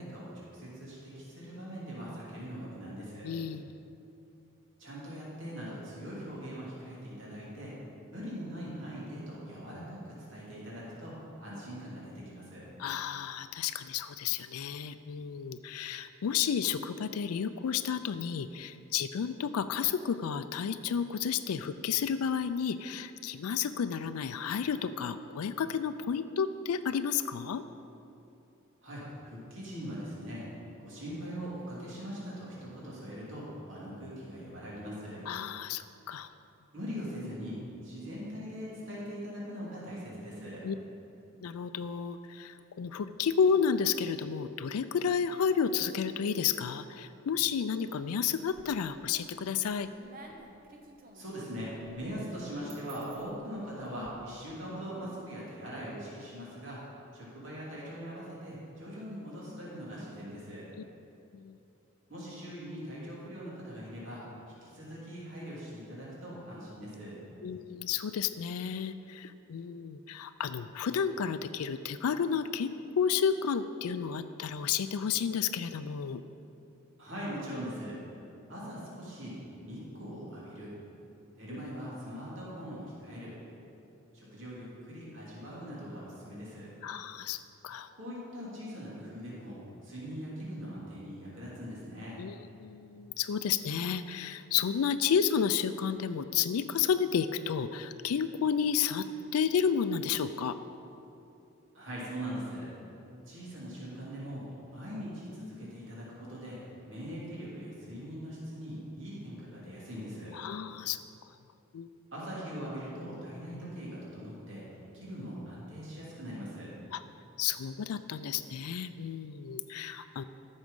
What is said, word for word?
何かを直接指摘する場面では避けるのが無難です。ええ。ちゃんとやってなど強い表現は控えていただいて、無理のない範囲でと柔らかく伝えていただくと安心感が出てきます。ああ、確かにそうですよね。うん。もし職場で流行した後に自分とか家族が体調を崩して復帰する場合に気まずくならない配慮とか声かけのポイントってありますか？はい、復帰時にはですね、ご心配をおかけしましたと一言添えると場の空気が和らぎます。ああー、そっか。無理をせずに自然体で伝えていただくのが大切です。うん、なるほど。この復帰後なんですけれども、どれくらい配慮を続けるといいですか？もし何か目安があったら教えてください。そうですね。目安としましては、多くの方はいっしゅうかんほどマスクや手洗いを意識しますが、職場や体調に合わせて徐々に戻すというのが自然です。うん。もし周囲に体調不良の方がいれば、引き続き配慮していただくと安心です。うん、そうですね。うん。あの、普段からできる手軽な健康習慣っていうのがあったら教えてほしいんですけれども。はい、もちろんです。朝少し日光を浴びる。寝る前はスマートフォンを控える。食事をゆっくり味わうなどがおすすめです。ああ、そっか。こういった小さな工夫でも睡眠や気分の安定に役立つんですね。うん、そうですね。そんな小さな習慣でも積み重ねていくと、健康に差って出るもんなんでしょうか？はい、そうなんです。小さな習慣でも毎日続けていただくことで、免疫力や睡眠の質にいい変化が出やすいんです。ああ、そっか。うん。朝日を浴びると体内時計が整って気分も安定しやすくなります。あ、そうだったんですね。うん。あ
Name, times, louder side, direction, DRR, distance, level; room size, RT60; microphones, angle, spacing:
voice 1, 0.0-3.3 4.8-7.8 8.1-12.7 28.8-30.5 30.8-35.2 36.7-40.6 51.1-56.8 57.1-60.6 62.1-64.2 64.6-67.2 77.0-78.0 78.5-79.4 79.6-80.7 81.3-83.3 84.1-86.7 88.0-92.2 101.7-102.7 103.2-106.6 106.9-110.3 112.1-116.7, equal, 60° right, -7 dB, 2.8 m, -41 dB
voice 2, 3.2-3.8 12.8-27.6 35.3-36.3 40.6-40.7 41.4-49.9 60.7-60.8 61.3-61.5 67.4-76.2 81.5-81.6 86.8-87.9 92.2-99.1 99.3-100.6 110.3-111.0 111.7-111.9 116.9-117.0 117.4-120.2, left 7 dB, 90° left, 11 dB, 0.4 m, -31 dB
sound 1, 48.5-49.0 49.5-54.1, right 2 dB, 40° right, 0.9 m, -54 dB
14.5 x 6.3 x 5.3 m, 2.8 s
head